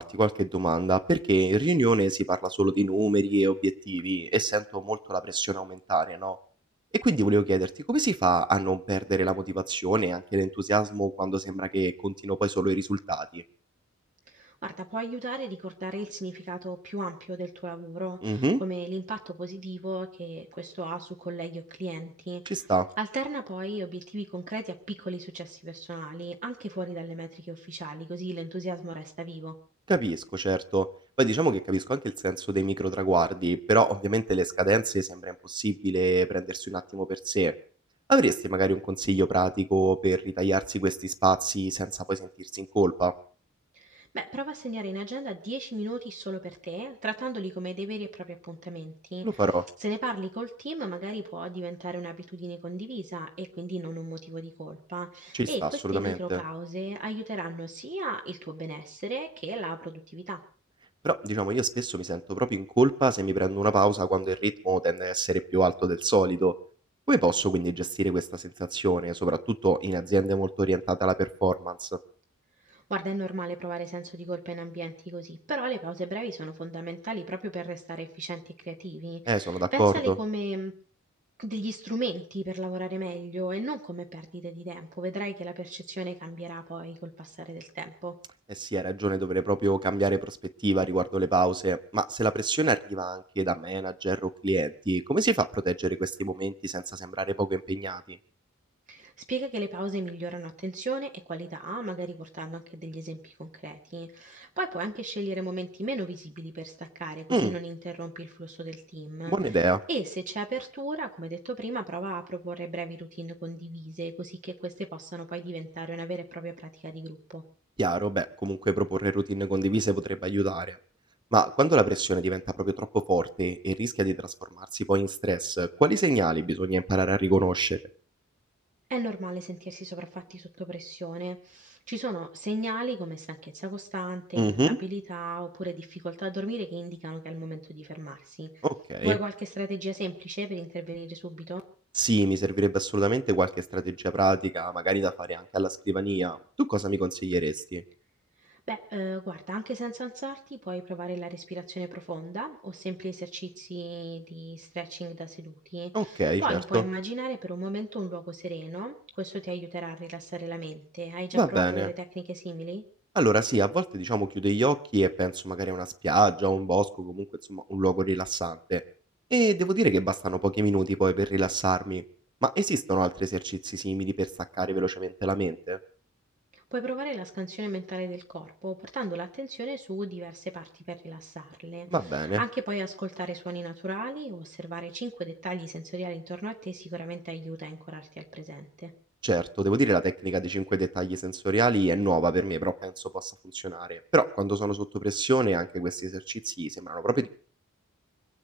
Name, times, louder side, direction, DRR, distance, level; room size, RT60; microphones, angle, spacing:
voice 1, 0.0-6.4 7.0-13.4 18.2-18.6 22.5-22.9 29.9-30.9 31.2-37.5 38.1-43.1 49.2-49.6 55.3-56.4 61.0-66.5 67.1-71.9 79.3-80.1 88.6-90.4 90.6-98.2 107.3-107.5 109.3-109.8 117.8-120.8 121.3-127.8 134.3-134.8 138.6-139.2 141.9-147.8 155.9-156.8 161.3-161.9 163.1-168.8 169.3-172.0 172.4-174.3 174.6-175.8 181.9-182.4 189.2-197.3, right 2 dB, 25° right, 14 dB, 0.9 m, -26 dB
voice 2, 14.3-22.6 23.0-29.5 43.7-49.4 49.8-60.4 72.6-80.7 81.4-88.1 98.9-109.6 109.9-117.4 128.9-138.7 139.0-141.6 148.4-162.8 176.5-188.9, right 2 dB, 40° right, 3 dB, 1.6 m, -35 dB
25.0 x 8.6 x 6.1 m, 0.42 s
head